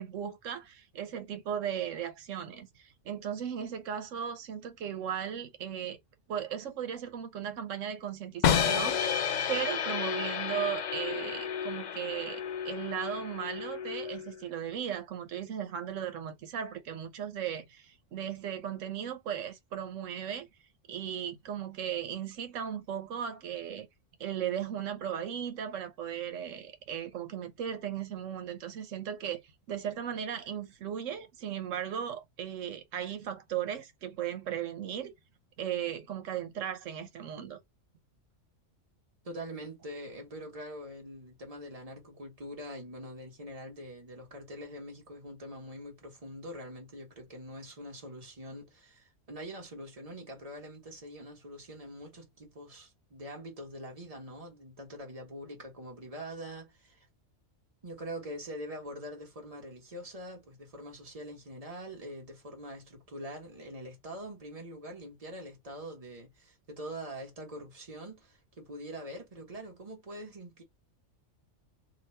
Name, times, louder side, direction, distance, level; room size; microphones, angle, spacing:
voice 1, 0.0-6.0 6.3-9.2 9.5-20.5 20.9-23.9 24.2-29.4 29.7-35.1 35.6-37.6, right 9 dB, 90° right, 1.1 m, -37 dB
sound 1, 8.4-14.4, left 8 dB, 70° left, 0.4 m, -31 dB
voice 2, 39.2-57.1 57.8-70.6, equal, 30° right, 1.4 m, -44 dB
3.0 x 2.4 x 4.2 m
omnidirectional pair, 1.3 m